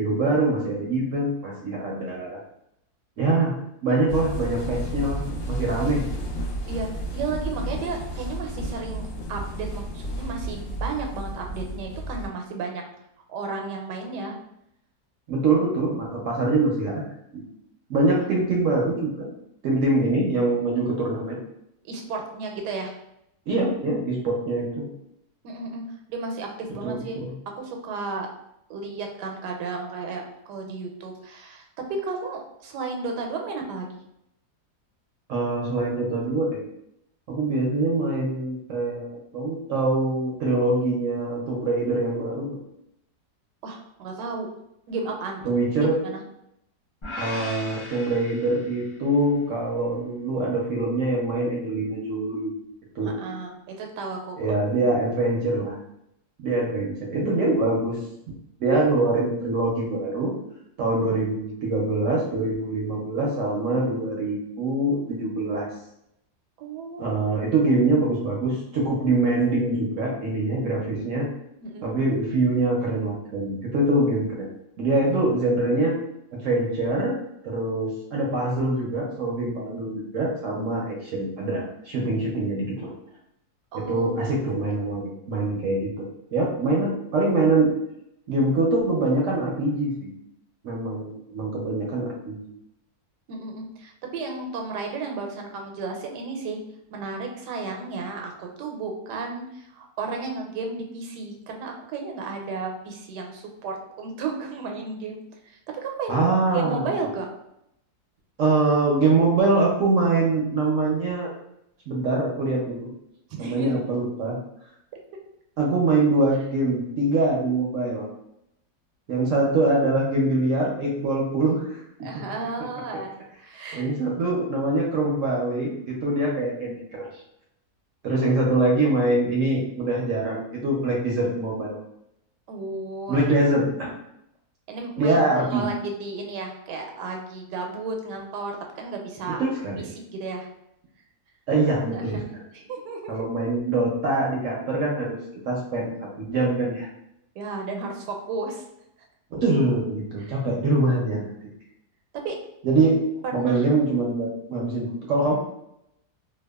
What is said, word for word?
Minggu baru, masih ada event, masih ada ya banyaklah, banyak fansnya lah, masih rame. Iya, iya lagi makanya dia kayaknya masih sering update, maksudnya masih banyak banget update-nya itu karena masih banyak orang yang mainnya. Betul betul, pasarnya masih ada. Banyak tim-tim baru juga, tim-tim ini yang maju ke turnamen. E-sportnya gitu ya? Iya, ya e-sportnya itu. Dia masih aktif betul, banget sih. Aku suka lihat kan kadang kayak kalau di YouTube. Tapi kamu selain Dota dua main apa lagi? Uh, selain Dota dua deh, aku biasanya main kayak, kamu tahu triloginya Tomb Raider yang baru? Wah, nggak tahu. Game apaan tuh? Witcher. Uh, Tomb Raider itu kalau dulu ada filmnya yang main Angelina Jolie itu. Uh -uh, itu tahu aku. Ya dia adventure lah. Dia adventure. Itu dia bagus. Dia ngeluarin trilogi baru tahun dua ribu tiga belas, dua ribu lima belas sama dua ribu tujuh belas. Oh. Uh, itu gamenya bagus-bagus, cukup demanding juga ininya, grafisnya. Mm-hmm. Tapi view-nya keren banget. Itu itu game keren. Dia itu genre-nya adventure, terus ada puzzle juga, solving puzzle juga, sama action, ada shooting-shootingnya gitu. Oh. Itu asik tuh main main kayak gitu. Ya main paling mainan game gue tuh kebanyakan R P G sih. Memang, memang kebanyakan R P G. Mm-mm. Tapi yang Tomb Raider yang barusan kamu jelasin ini sih menarik. Sayangnya aku tuh bukan orang yang nge-game di P C, karena aku kayaknya nggak ada P C yang support untuk main game. Tapi kamu main ah. game mobile gak? Uh, game mobile aku main namanya, sebentar aku lihat dulu namanya apa lupa. Aku main dua game, tiga di mobile. Yang satu adalah game biliar, eight ball pool. Oh. Yang satu namanya Crow Valley, itu dia kayak Candy Crush. Terus yang satu lagi main ini udah jarang, itu Black Desert Mobile. Oh. Black Desert. Ini dia kalau lagi di ini ya, kayak lagi gabut ngantor, tapi kan nggak bisa fisik gitu ya. Eh, iya, betul. Kalau main Dota di kantor kan harus kita spend satu jam kan ya. Ya, dan harus fokus. Betul, gitu. Capek di rumah aja. Tapi jadi mobile game cuma buat ngabisin. Kalau kamu?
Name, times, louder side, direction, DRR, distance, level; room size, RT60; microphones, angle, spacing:
voice 1, 0.0-2.4 3.2-3.5 3.8-5.2 5.5-6.0 15.3-17.0 17.3-17.4 17.9-19.3 19.6-21.4 23.5-24.9 26.8-27.3 35.3-36.6 37.3-42.6 45.4-46.0 47.2-52.5 53.0-53.2 54.4-55.8 56.4-58.0 58.6-60.3 60.8-65.7 67.0-71.3 71.8-74.3 74.8-76.0 76.3-77.2 77.4-82.9 83.7-85.9 86.3-87.7 88.3-90.1 90.6-92.4 106.1-106.9 108.4-111.3 111.9-112.9 113.4-114.4 115.6-118.1 119.1-121.8 123.7-127.1 128.0-131.8 133.1-133.9 135.0-135.7 139.3-139.8 141.5-142.2 143.1-145.2 145.5-145.9 146.2-146.9 149.3-151.3 152.6-153.0 153.3-155.3, right 2 dB, 70° right, -2 dB, 0.8 m, -24 dB
tram crosses the street (new surface car), 4.1-12.3, right 1 dB, 70° left, 1.0 m, -32 dB
voice 2, 6.7-12.8 13.3-14.4 21.9-22.9 25.4-27.2 27.6-28.3 28.7-34.0 43.6-44.5 44.9-45.5 45.8-46.2 53.0-54.4 66.6-67.2 71.6-71.9 83.7-84.4 93.3-96.6 96.9-106.3 106.5-107.3 113.3-113.8 122.0-123.1 123.4-123.9 132.5-133.2 134.7-139.4 139.9-140.5 141.9-142.3 142.5-143.2 147.4-148.6 150.2-150.4 152.2-152.4 153.2-153.7, right 4 dB, 85° right, 2 dB, 1.2 m, -33 dB
sound 1, 47.0-49.2, left 1 dB, 50° left, 0.3 m, -37 dB
2.7 x 2.2 x 2.2 m, 0.79 s
omnidirectional pair, 1.7 m